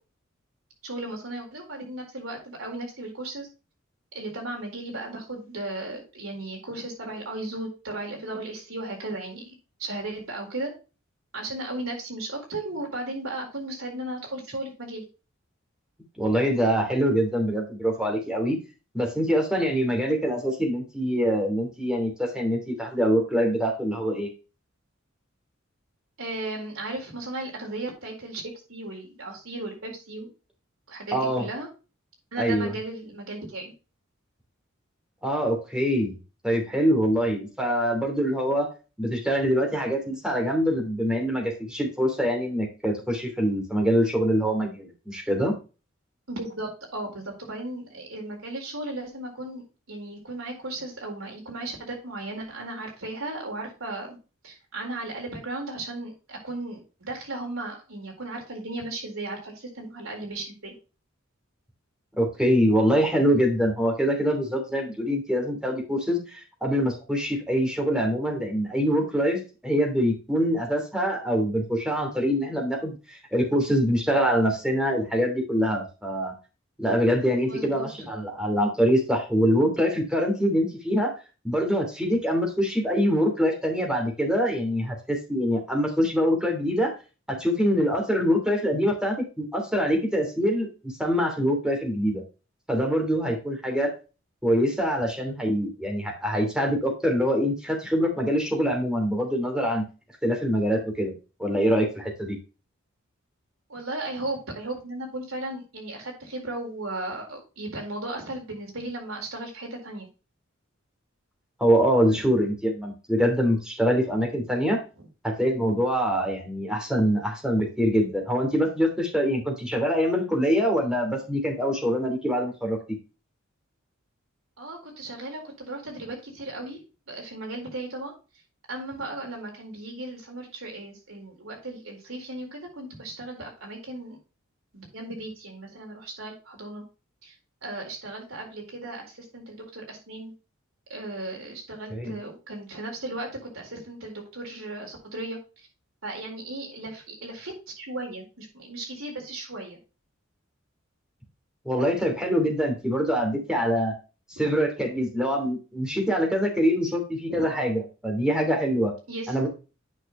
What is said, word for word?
شغل مصانع وكده، وبعدين نفس الوقت بقوي نفسي بالكورسز اللي تبع مجالي بقى. باخد آه، يعني كورسز تبع الايزو، تبع الاف دبليو اس سي وهكذا، يعني شهادات بقى وكده عشان اقوي نفسي مش اكتر، وبعدين بقى اكون مستعد ان انا ادخل في شغل في مجالي. والله ده حلو جدا بجد، برافو عليكي قوي. بس انت اصلا يعني مجالك الاساسي اللي انت اللي انت يعني بتسعي ان انت تاخدي على الورك لايف بتاعته اللي هو ايه؟ آم، عارف مصانع الاغذيه بتاعت الشيبسي والعصير والبيبسي والحاجات دي اه. كلها، انا ده ايوه. مجال المجال بتاعي. اه اوكي. طيب حلو والله. فبرضو اللي هو بتشتغلي دلوقتي حاجات لسه على جنب، بما ان ما جاتلكيش الفرصه يعني انك تخشي في ال- في مجال الشغل اللي هو مجالك، مش كده؟ بالظبط، اه بالظبط. وبعدين مجال الشغل لازم اكون يعني يكون معايا كورسز او ما يكون معايا شهادات معينه انا عارفاها وعارفه عنها على الاقل باك جراوند، عشان اكون داخله هما يعني اكون عارفه الدنيا ماشيه ازاي، عارفه السيستم على الاقل ماشي ازاي. اوكي والله حلو جدا. هو كده كده بالظبط زي ما بتقولي، انت لازم تاخدي كورسز قبل ما تخشي في اي شغل عموما، لان اي ورك لايف هي بيكون اساسها او بنخشها عن طريق ان احنا بناخد الكورسز، بنشتغل على نفسنا، الحاجات دي كلها. ف لا بجد يعني انت كده مظبوط. ماشيه على على على الطريق الصح. والورك لايف الكرنتلي اللي انت فيها برضه هتفيدك اما تخشي في اي ورك لايف تانيه بعد كده. يعني هتحسي يعني اما تخشي بقى ورك لايف جديده، هتشوفي ان الاثر الورك لايف القديمه بتاعتك مأثر عليكي تاثير مسمع في الورك لايف الجديده. فده برضو هيكون حاجه كويسه، علشان هي يعني ه- هيساعدك اكتر، اللي هو ايه، انت خدتي خبره في مجال الشغل عموما بغض النظر عن اختلاف المجالات وكده. ولا ايه رايك في الحته دي؟ والله I hope I hope ان انا اكون فعلا يعني اخدت خبره ويبقى الموضوع اسهل بالنسبه لي لما اشتغل في حته تانية. هو اه شور، انت لما بجد لما بتشتغلي في اماكن تانية هتلاقي الموضوع يعني احسن احسن بكتير جدا. هو انت بس جست تشتغلي يعني كنت شغاله ايام الكليه، ولا بس دي كانت اول شغلانه ليكي بعد ما اتخرجتي؟ اه كنت شغاله، كنت بروح تدريبات كتير قوي في المجال بتاعي طبعا. اما بقى لما كان بيجي السمر وقت ال- الصيف يعني وكده، كنت بشتغل بقى في اماكن جنب بيتي، يعني مثلا اروح اشتغل في حضانه. آه، اشتغلت قبل كده اسيستنت لدكتور اسنان. آه، اشتغلت اوكي. وكان في نفس الوقت كنت اسيستنت لدكتور صدريه. فيعني ايه لف... لفيت شويه، مش مش كتير بس شويه. والله طيب حلو جدا. انت برضو عديتي على سيفرال كاريرز، لو مشيتي على كذا كارير وشفتي فيه كذا حاجه، فدي حاجه حلوه. يس. انا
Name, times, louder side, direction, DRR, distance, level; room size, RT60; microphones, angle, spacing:
voice 1, 0.8-3.5 4.1-10.7 11.3-15.0 26.2-28.4 28.7-30.3 30.9-31.7 32.3-33.7 46.3-54.2 54.4-60.7 77.4-78.1 103.7-110.1 112.1-112.2 115.0-115.1 124.6-126.8 127.1-128.1 128.7-134.2 134.7-136.8 137.2-137.3 137.6-140.3 140.9-145.7 146.0-149.8 157.3-157.4 159.1-159.5, right 2 dB, 85° right, 0 dB, 4.3 m, -36 dB
voice 2, 16.2-18.6 18.9-24.3 31.1-31.5 32.4-32.7 35.2-36.1 36.4-38.7 39.0-45.5 62.2-76.3 76.8-81.1 81.4-86.9 87.3-92.2 92.7-93.9 94.4-99.8 100.2-101.1 101.4-102.4 111.6-114.8 115.2-122.8 141.9-142.2 151.6-153.9 154.3-158.9 159.3-159.5, equal, 5° right, 1 dB, 2.8 m, -24 dB
9.0 x 5.9 x 3.2 m, 0.31 s
head